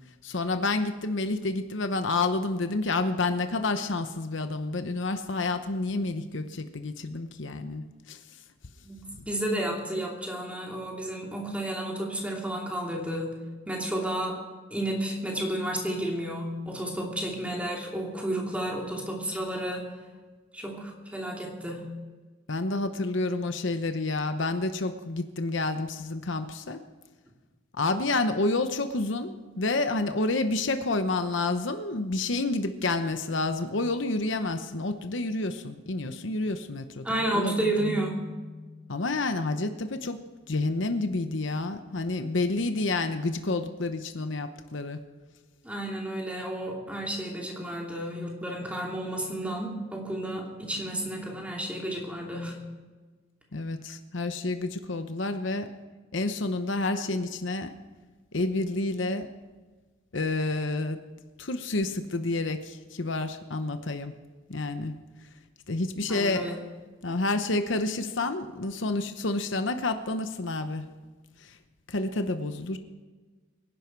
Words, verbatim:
Sonra ben gittim, Melih de gitti ve ben ağladım. Dedim ki abi ben ne kadar şanssız bir adamım. Ben üniversite hayatımı niye Melih Gökçek'te geçirdim ki yani? Bizde de yaptı yapacağını. O bizim okula gelen otobüsleri falan kaldırdı. Metroda inip metroda üniversiteye girmiyor. Otostop çekmeler, o kuyruklar, otostop sıraları çok felaketti. Ben de hatırlıyorum o şeyleri ya. Ben de çok gittim geldim sizin kampüse. Abi yani o yol çok uzun ve hani oraya bir şey koyman lazım. Bir şeyin gidip gelmesi lazım. O yolu yürüyemezsin. ODTÜ'de yürüyorsun. İniyorsun, yürüyorsun metroda. Aynen ODTÜ'de yürünüyor. Ama yani Hacettepe çok cehennem dibiydi ya. Hani belliydi yani gıcık oldukları için onu yaptıkları. Aynen öyle. O her şeye gıcık vardı. Yurtların karma olmasından okulda içilmesine kadar her şeye gıcık vardı. Evet, her şeye gıcık oldular ve en sonunda her şeyin içine el birliğiyle e, turp suyu sıktı diyerek kibar anlatayım. Yani işte hiçbir şeye, her şeye karışırsan sonuç sonuçlarına katlanırsın abi. Kalite de bozulur.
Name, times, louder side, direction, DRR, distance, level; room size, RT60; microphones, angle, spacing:
voice 1, 0.2-8.2 9.2-9.3 22.5-26.8 27.7-37.6 38.9-45.0 53.5-55.7 56.1-57.7 58.3-59.3 60.1-61.0 61.4-64.1 64.5-64.9 65.7-66.5 67.0-70.9 71.4-71.6 71.9-72.8, left 2 dB, 65° left, 8 dB, 0.9 m, -29 dB
voice 2, 9.3-13.4 13.6-14.4 14.7-19.9 20.5-21.9 37.0-38.2 45.6-52.6 66.1-66.6, right 1 dB, 5° right, -1 dB, 2.9 m, -32 dB
Keyboard (musical), 37.8-39.6, equal, 75° right, 1.4 m, -42 dB
24.5 x 11.0 x 4.7 m, 1.3 s
head